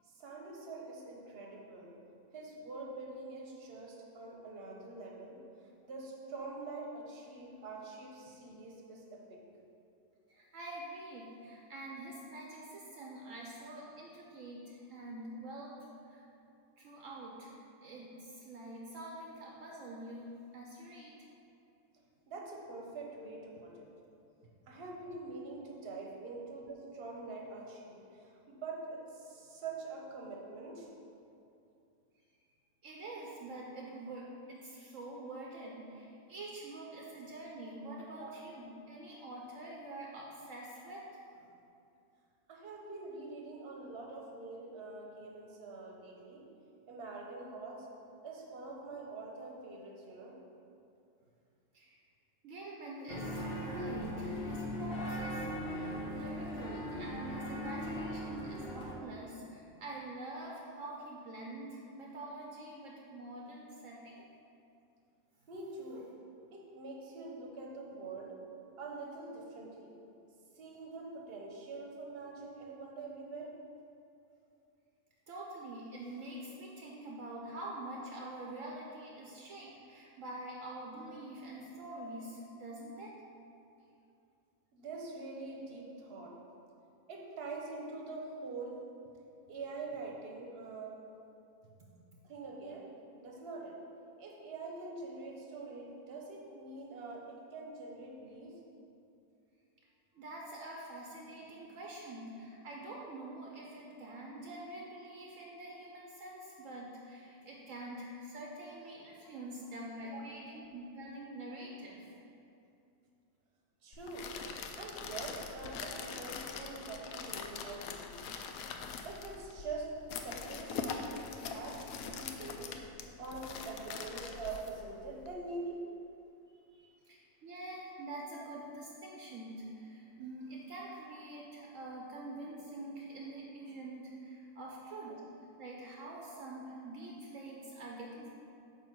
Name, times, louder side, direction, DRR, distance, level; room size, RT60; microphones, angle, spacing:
voice 1, 0.2-2.0 2.3-5.4 5.8-9.4 22.3-23.9 24.7-30.9 42.5-46.5 46.9-47.9 48.2-50.4 65.5-66.1 66.5-68.3 68.8-70.0 70.6-73.5 84.7-86.3 87.1-88.8 89.5-90.9 92.2-92.9 93.1-93.8 94.2-98.6 109.2-109.3 113.8-114.3 114.7-118.2 119.0-119.9 120.2-122.8 123.2-125.8 126.7-126.9, right 3 dB, 50° right, -1 dB, 1.2 m, -45 dB
voice 2, 10.3-15.7 16.1-16.2 16.8-17.5 17.8-20.3 20.5-21.1 32.8-41.1 41.3-41.5 51.7-52.0 52.4-64.3 75.3-83.2 100.1-112.1 127.0-135.1 135.6-138.3, right 1 dB, 70° right, -2 dB, 1.1 m, -46 dB
sound 1, 53.1-58.9, equal, 45° left, 1.1 m, -39 dB
sound 2, 113.9-125.3, left 5 dB, 90° left, 1.0 m, -43 dB
8.7 x 3.0 x 6.0 m, 2.6 s
omnidirectional pair, 1.5 m